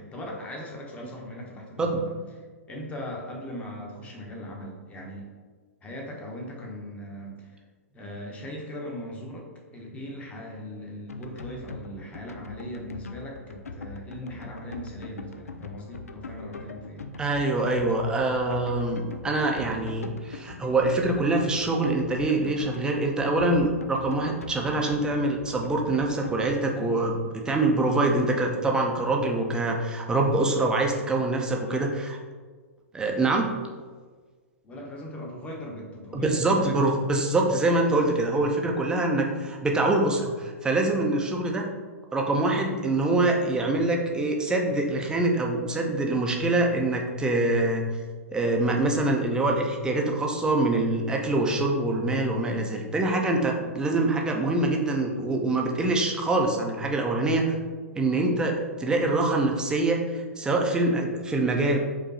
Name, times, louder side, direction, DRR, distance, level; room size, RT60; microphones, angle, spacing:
voice 1, 0.0-5.3 5.8-7.6 7.9-17.1 31.5-31.9 34.6-37.0, equal, 15° left, -1 dB, 0.9 m, -39 dB
sound 1, 11.1-26.6, left 4 dB, 75° left, 0.4 m, -41 dB
voice 2, 17.2-32.2 32.9-33.5 36.1-41.7 42.1-47.9 48.3-57.6 57.9-61.9, right 2 dB, 10° right, 1 dB, 0.5 m, -25 dB
5.0 x 2.3 x 4.1 m, 1.5 s
figure-of-eight pair, 110°, 8 cm